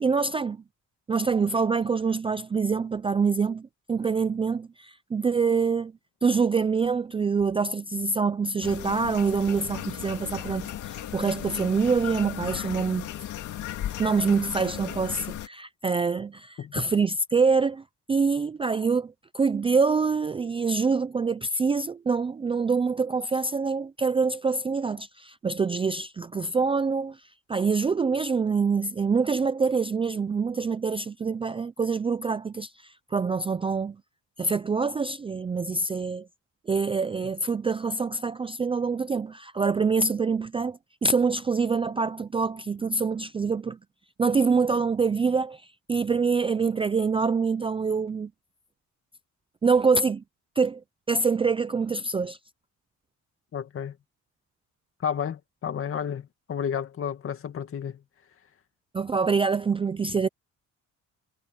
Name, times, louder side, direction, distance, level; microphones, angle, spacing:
voice 1, 0.0-0.6 1.1-5.9 6.2-13.1 14.0-27.2 27.5-34.0 34.4-36.3 36.7-43.8 44.2-48.3 49.6-50.2 50.6-50.8 51.1-52.4 58.9-60.3, right 5 dB, 20° right, 0.4 m, -25 dB
indoors ambient room tone clock ticking distant TV, 8.6-15.5, left 12 dB, 70° left, 2.0 m, -36 dB
voice 2, 16.6-16.9 53.5-54.0 55.0-58.0, left 8 dB, 45° left, 2.1 m, -31 dB
cardioid pair, 155°, 31 cm